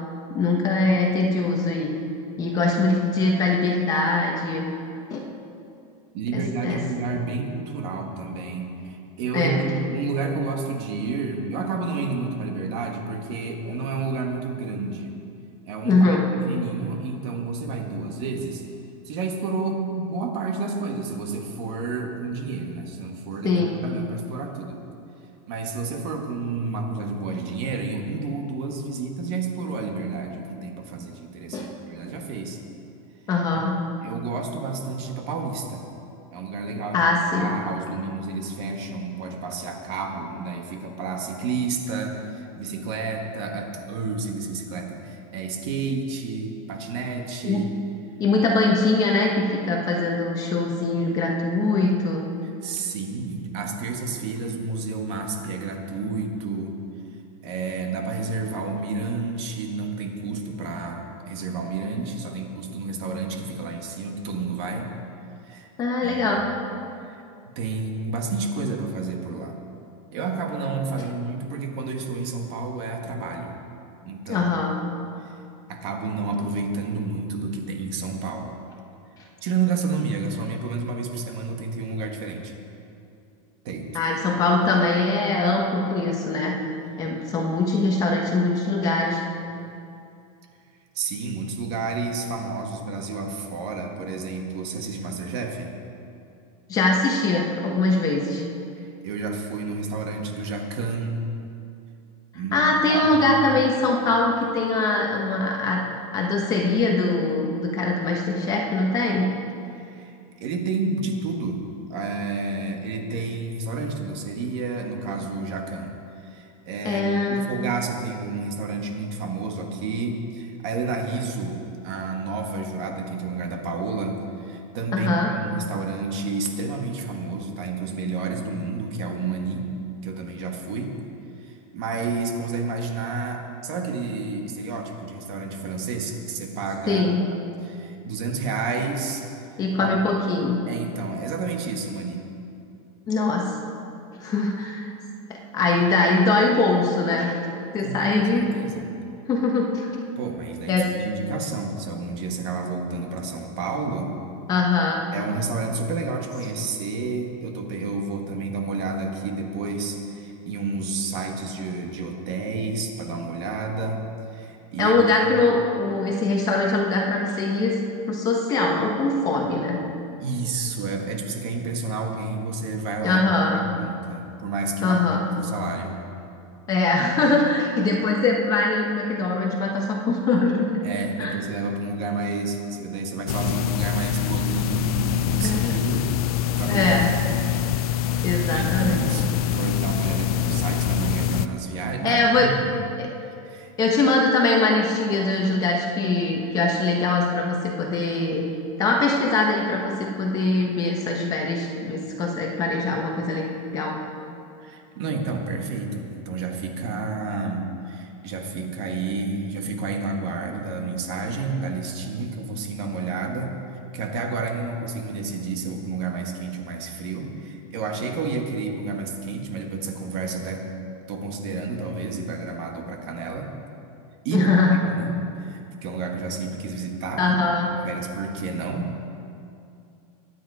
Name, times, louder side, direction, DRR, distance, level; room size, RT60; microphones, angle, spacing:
voice 1, 0.3-1.9 2.4-4.6 5.1-5.2 6.3-6.8 9.3-9.6 15.8-16.3 23.4-23.8 31.5-31.7 33.3-33.8 36.9-37.6 47.4-47.6 48.2-52.2 65.8-66.4 74.3-74.8 83.9-86.6 87.0-89.2 96.7-98.4 102.5-105.9 106.1-109.3 116.8-117.5 124.9-125.3 136.9-137.3 139.6-140.7 143.1-143.5 144.2-144.9 145.5-147.4 147.7-148.5 149.3-149.9 150.7-150.9 154.5-155.1 164.8-167.7 168.1-169.8 173.0-173.6 174.8-175.3 176.7-180.8 181.2-181.3 185.4-185.7 186.6-187.1 188.2-189.0 192.0-192.5 193.0-193.1 193.8-198.4 198.8-203.5 203.7-204.0 224.3-224.8 227.2-227.7, left 3 dB, 20° left, 1 dB, 1.2 m, -22 dB
voice 2, 6.1-15.2 15.7-16.2 16.4-18.7 19.0-24.8 25.5-32.6 34.0-35.8 36.3-37.0 37.3-47.7 52.4-56.8 57.4-64.9 65.4-65.7 66.0-66.4 67.1-67.2 67.6-69.6 70.1-73.6 74.0-74.5 75.2-75.4 75.7-78.6 79.4-82.5 83.7-83.9 86.8-86.9 90.9-95.7 98.8-101.2 102.3-103.6 109.7-129.7 130.0-130.9 131.4-139.2 139.5-139.9 140.7-142.2 147.8-148.9 150.2-154.1 155.1-164.0 164.3-165.0 165.2-165.5 170.2-175.0 175.4-176.0 180.8-186.1 186.6-186.9 187.9-192.7 193.4-193.7 204.6-213.6 213.9-220.6 221.1-223.5 224.2-227.3 227.8-228.9, right 4 dB, 45° right, 3 dB, 1.8 m, -30 dB
sound 1, 183.3-191.5, left 12 dB, 70° left, 0.6 m, -24 dB
23.0 x 9.8 x 4.9 m, 2.6 s
supercardioid pair, 180°, 19 cm